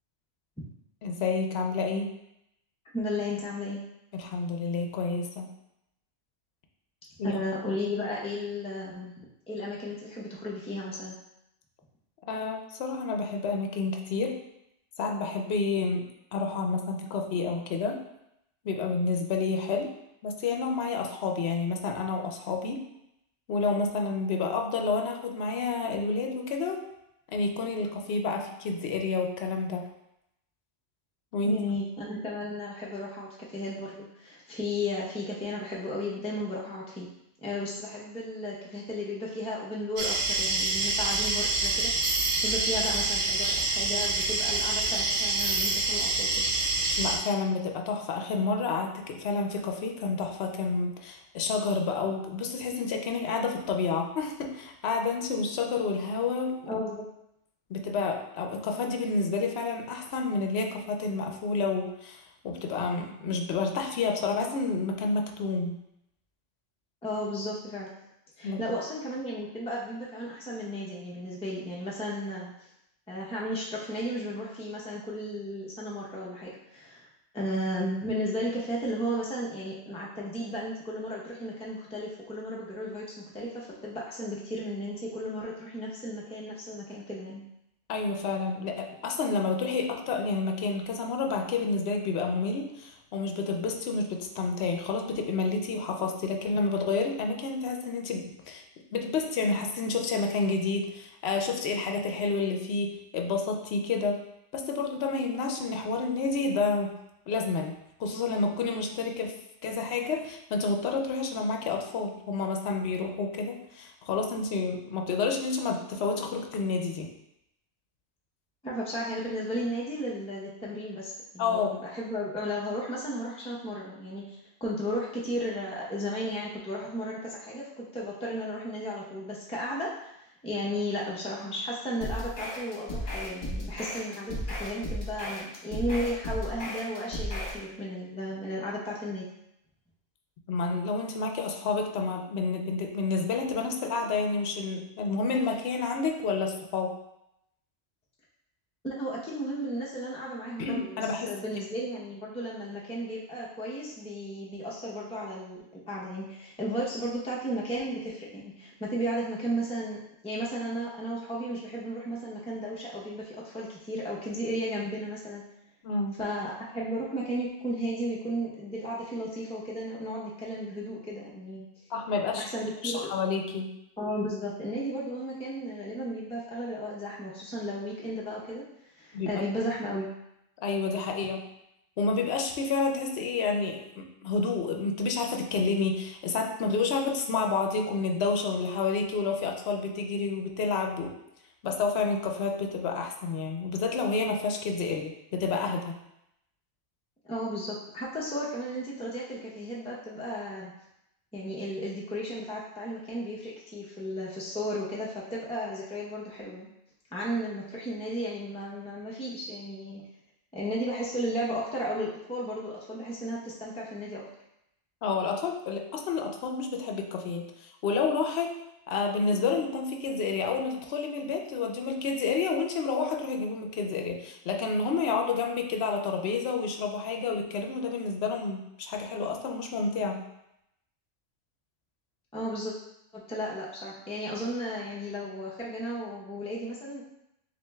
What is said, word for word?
ازيك عاملة ايه؟ الحمد لله، أنتِ عاملة إيه؟ الحمد لله كويسة. ايه آآ اخبارك؟ قولي لي بقى إيه ال آمم، إيه الأماكن اللي أنتِ بتحبي تخرجي فيها مثلًا؟ آه بصراحة انا بحب اماكن كتير. ساعات بحب اروح اقعد مثلا في كافيه او كده، بيبقى بالنسبة لي حلو. بس يعني لو معايا اصحابي، يعني مثلا انا واصحابي، ولو مثلا بيبقى افضل لو انا اخد معايا الولاد وكده، ان يكون الكافيه بقى فيه كيدز اريا والكلام ده. وانتي؟ جميل، أنا كمان باحب أروح أقعد في كافيهات برضه، في في كافيه أنا باحبه أوي دايمًا باروح أقعد فيه، آآ بس باحب الكافيهات اللي بيبقى فيها open door أكتر يعني بنبقى قاعدين برّه كده، بيبقى فيها بقى مثلًا شجر أو حاجة، بتبقى القعدة بتاعتها مريحة للأعصاب كده. لا فعلا بتبقى تحفة. آخر مرة قعدت ك- فعلا في كافيه كان تحفة، كان شجر بقى، وبصي تحسي انت كأنك قاعدة في الطبيعة. قاعدة انت والشجر والهوا. آه بالضبط. بتبقى أو الكافيهات دي بالنسبة لي فعلا أحسن من اللي هي الكافيهات المقفولة و... وبتبقى مش برتاح فيها بصراحة، بحس إن المكان مكتوم. آه بالضبط فعلًا. لأ لكن وأصلًا كمان يعني بتبقى بيبقى كمان أحسن من النادي يعني بالنسبة لي، يعني مثلًا آآ إحنا عاملين اشتراك في نادي مش بنروح فيه مثلًا كل سَنة مرّة والّا حاجة. آمم بالنسبة لي كافيهات اللي هو مثلًا يعني مع التجديد بقى إن أنتِ كل مرّة بتروحي مكان مختلف وكل مرّة بتجرّبي vibes مختلفة، فبتبقى أحسن بكتير من إن أنتِ كل مرّة تروحي نفس المكان، نفس المكان كده يعني. أيوة فعلا، لا أصلا لما بتروحي أكتر يعني مكان كذا مرة بعد كده بالنسبة لك بيبقى ممل، ومش بتتبسطي ومش بتستمتعي، خلاص بتبقي مليتي وحفظتي. لكن لما بتغيري الأماكن تحسي إن انت بتتبسطي، يعني حسيتي إن شفتي مكان جديد، آه شفتي ايه الحاجات الحلوة اللي فيه، اتبسطتي كده. بس برضو ده ما يمنعش ان حوار النادي ده لازما، خصوصا لما تكوني مشتركة في كذا حاجة، فانت مضطرة تروحي عشان لو معاكي أطفال هما مثلا بيروحوا كده، خلاص انت ما بتقدريش ان انت ما تفوتش خروجة النادي دي. مش عارفة بصراحة أنا بالنسبة لي النادي لل للتمرين بس، يعني اه. باحب أبقى لو هاروح مثلًا هاروح عشان أتمرّن، يعني كنت باروح كتير زمان يعني كنت باروح أتمرّن كذا حاجة، فكنت باضطر إن أنا أروح النادي على طول، بس كقعدة يعني لأ بصراحة مش حاسة إن القعدة بتاعته ألطف حاجة يعني، باحس إن قعدة الكافيهات بتبقى يعني مريحة وأهدى وأشيك بكتير من ال من القعدة بتاعة النادي. طبعا لو انت معاكي اصحابك، طب ما بالن- بالن- بالنسبة لي تبقى نفس القعدة، يعني مش ال- المهم المكان عندك ولا الصحاب؟ لأ هو أكيد مهم الناس اللي أنا قاعدة معاهم برضه، انا بس بحس بالنسبة لي يعني برضه لمّا المكان بيبقى كويس بي بيأثّر برضه على ال القعدة يعني، الvibes برضه بتاعة المكان بتفرق يعني، أمّا تبقي قاعدة في مكان مثلًا يعني مثلًا أنا أنا وصحابي مش باحب نروح مثلًا مكان دوشة أو بيبقى فيه أطفال كتير أو kids area جنبنا مثلًا. مم. فأحب أروح مكان يكون هادي ويكون د القعدة فيه لطيفة وكده، ن نقعد نتكلم بهدوء كده يعني، صح، ما يبقاش أحسن فيه بكتير. دوشة حواليكي. آه بالضبط، النادي برضه مهما كان غالبًا بيبقى في أغلب الأوقات زحمة، وخصوصًا لو weekend بقى وكده، آآ بيبقى بيبقى زحمة أوي. ايوه دي حقيقة. وما بيبقاش فيه فعلا، تحس ايه يعني، هدوء، ما بتبقيش عارفة تتكلمي، ساعات ما بتبقوش عارفة تسمعي بعضيكم من الدوشة واللي حواليكي، ولو في أطفال بتجري وبتلعب و... بس هو فعلا الكافيهات بتبقى أحسن يعني، وبالذات لو هي ما فيهاش كيدز اريا بتبقى أهدى. آه بالضبط، حتى الصور كمان اللي أنتِ بتاخديها في الكافيهات بقى بتبقى يعني ال الdecoration بتاع بتاع المكان بيفرق كتير في ال في الصور وكده، فبتبقى ذكريات برضه حلوة، عن لمّا تروحي النادي يعني ما ما ما فيش يعني، النادي باحسه للعب أكتر أو للأطفال برضه، الأطفال باحس إنها بتستمتع في النادي أكتر. اه الأطفال أصلا الأطفال مش بتحب الكافيهات، ولو راحت آه بالنسبة لهم يكون في كيدز اريا، أول ما تدخلي من البيت توديهم الكيدز اريا، وانتي مروحة تروحي تجيبهم الكيدز اريا. لكن ان هم يقعدوا جنبك كده على ترابيزة ويشربوا حاجة ويتكلموا، ده بالنسبة لهم مش حاجة حلوة أصلا ومش ممتعة. آه بالضبط، لأ، لأ بصراحة، يعني أظن يعني لو خارجة أنا وولادي مثلًا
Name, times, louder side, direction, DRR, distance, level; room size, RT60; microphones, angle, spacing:
voice 1, 1.0-2.2 4.1-5.5 7.2-7.4 12.3-14.4 15.0-18.0 18.6-19.9 20.2-22.8 23.5-26.8 27.3-29.8 31.3-31.6 47.0-56.8 57.7-65.7 68.4-68.6 87.9-98.6 98.9-104.2 104.5-107.0 107.3-107.7 108.0-109.3 109.6-117.1 121.4-121.8 140.5-146.9 150.6-151.3 165.8-166.2 171.9-172.5 172.8-173.7 179.1-179.3 180.6-181.4 182.0-191.1 191.6-195.9 215.0-218.5 218.9-230.2, left 4 dB, 65° left, 3 dB, 0.8 m, -29 dB
voice 2, 2.9-3.8 7.2-11.2 31.4-37.1 37.4-41.9 42.4-46.5 56.7-57.0 67.0-67.9 68.4-72.5 73.1-77.1 77.3-87.4 118.6-130.1 130.4-139.3 148.8-165.5 166.2-171.7 172.4-173.1 174.0-178.6 178.9-180.1 197.2-200.7 201.3-206.7 207.1-210.0 210.5-214.2 232.3-232.7 233.1-237.0, equal, 5° left, -5 dB, 0.6 m, -34 dB
sound 1, 40.0-47.2, right 2 dB, 75° right, 1.0 m, -27 dB
sound 2, 132.0-137.6, left 1 dB, 45° left, 1.1 m, -35 dB
7.2 x 2.5 x 2.3 m, 0.81 s
omnidirectional pair, 1.2 m